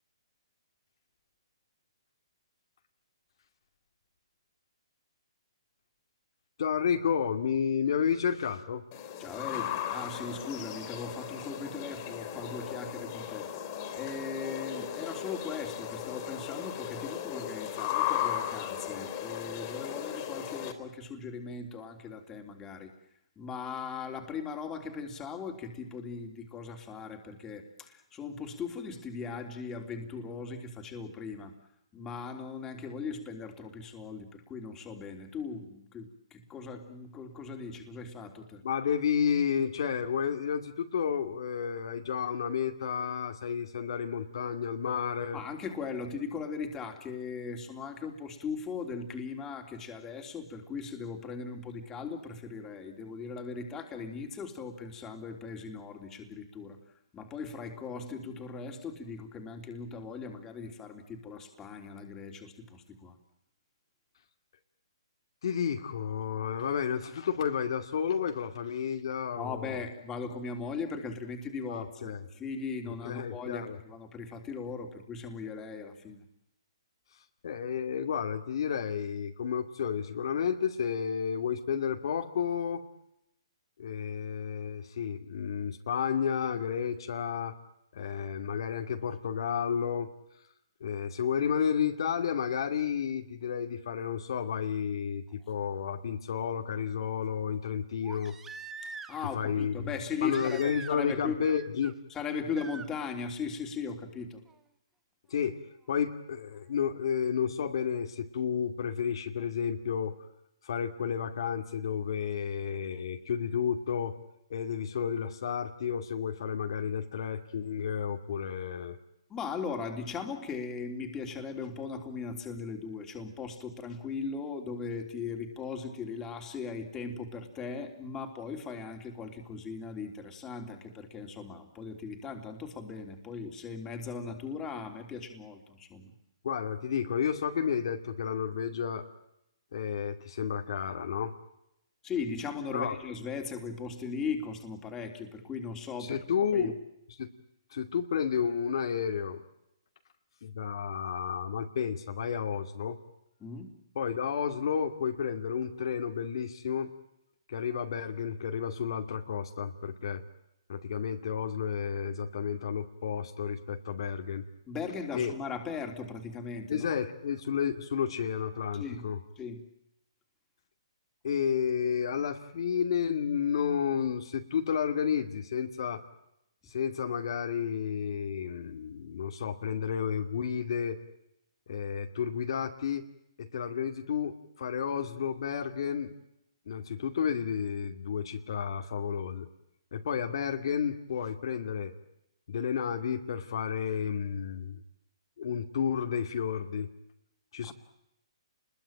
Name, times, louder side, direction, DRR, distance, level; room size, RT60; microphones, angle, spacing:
voice 1, 6.6-8.8 38.6-45.4 65.4-69.8 71.7-72.2 72.8-73.8 77.4-82.8 83.8-87.5 87.9-90.1 90.8-98.3 99.3-99.7 100.2-101.9 105.3-105.6 105.9-110.1 110.6-114.1 114.5-119.0 136.4-139.0 139.7-141.3 142.7-143.0 146.0-146.7 147.2-147.3 147.7-149.4 150.4-153.0 154.0-156.9 157.5-160.2 160.7-164.4 165.1-165.3 166.7-169.2 171.2-176.0 176.7-181.0 181.7-183.0 183.4-186.1 186.7-189.5 189.9-191.9 192.5-194.8 195.4-196.9 197.5-197.7, left 7 dB, 60° left, 5 dB, 2.4 m, -31 dB
sound 1, 8.9-20.7, left 11 dB, 35° left, 3.6 m, -36 dB
voice 2, 9.2-13.5 13.9-22.9 23.4-31.5 31.9-38.6 45.3-56.8 57.1-63.1 69.4-76.2 98.8-101.4 102.1-104.4 119.3-136.1 142.0-146.2 146.5-146.7 153.4-153.8 164.7-166.8 168.8-169.1 169.4-169.6 197.6-197.7, left 5 dB, 15° left, 3 dB, 3.4 m, -38 dB
Crying sobbing, 95.3-95.4 98.0-99.4 100.3-101.1 101.4-101.9 102.5-102.9 104.5-104.6, right 5 dB, 10° right, 1.2 m, -44 dB
29.0 x 21.5 x 9.0 m, 0.82 s
hypercardioid pair, 150°, 3 cm